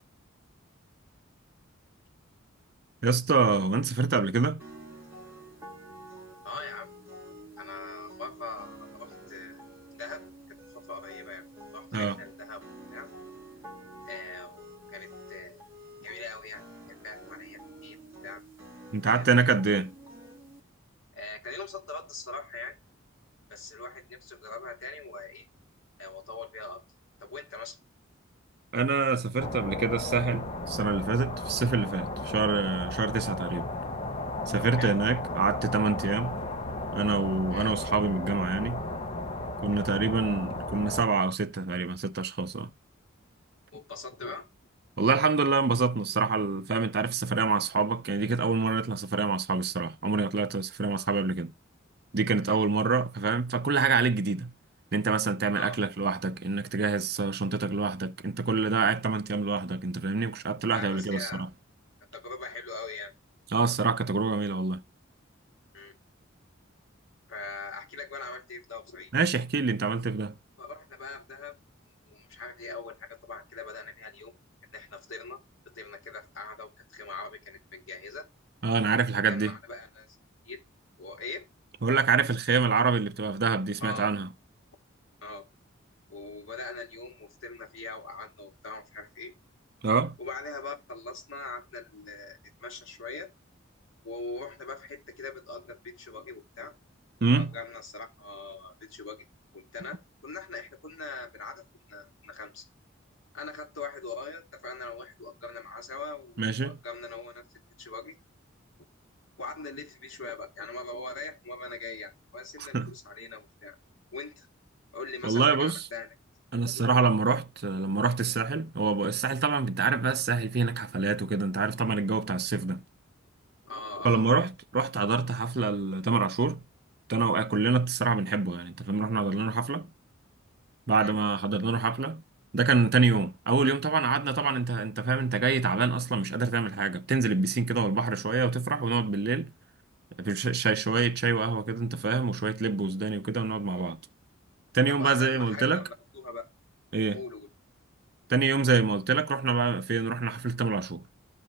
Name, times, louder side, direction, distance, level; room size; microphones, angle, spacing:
voice 1, 3.0-4.6 11.9-12.2 18.9-19.9 28.7-33.7 34.5-36.4 36.9-38.8 39.6-42.7 45.0-51.5 52.1-54.5 54.9-61.5 63.5-64.8 69.1-70.4 78.6-79.5 81.8-84.3 89.8-90.1 97.2-97.5 106.4-106.8 112.7-112.9 115.2-115.8 116.5-122.8 124.0-126.6 127.1-129.9 130.9-132.2 132.5-139.5 140.2-144.0 144.7-145.8 146.9-147.2 148.3-151.0, right 4 dB, 55° right, 0.7 m, -26 dB
sound 1, 4.6-20.6, right 1 dB, 15° right, 3.2 m, -48 dB
voice 2, 6.4-6.9 7.6-9.6 9.9-10.3 10.7-11.4 11.7-12.6 12.9-13.1 14.1-14.7 14.9-15.6 16.0-16.6 17.0-18.0 18.2-18.4 19.0-19.8 21.1-22.8 23.5-25.5 26.0-26.8 27.2-27.8 34.8-35.0 37.5-37.7 43.7-44.5 50.9-51.1 52.5-52.6 55.5-55.8 60.7-61.5 62.1-63.1 65.7-66.0 67.3-69.1 70.6-71.6 72.0-74.3 74.7-75.4 75.7-78.3 79.1-80.2 80.5-80.6 81.0-81.5 83.8-84.1 85.2-85.5 86.1-89.3 90.2-93.3 94.0-96.7 97.3-99.3 99.5-102.7 103.3-107.4 107.8-108.2 109.4-113.8 114.1-114.5 114.9-116.1 116.7-117.0 123.6-124.3 131.0-131.1 134.4-134.6 143.7-143.9 144.9-146.5 147.1-147.5, left 3 dB, 80° left, 2.0 m, -41 dB
sound 2, 29.4-41.1, left 2 dB, 30° left, 1.0 m, -35 dB
13.0 x 5.4 x 2.9 m
head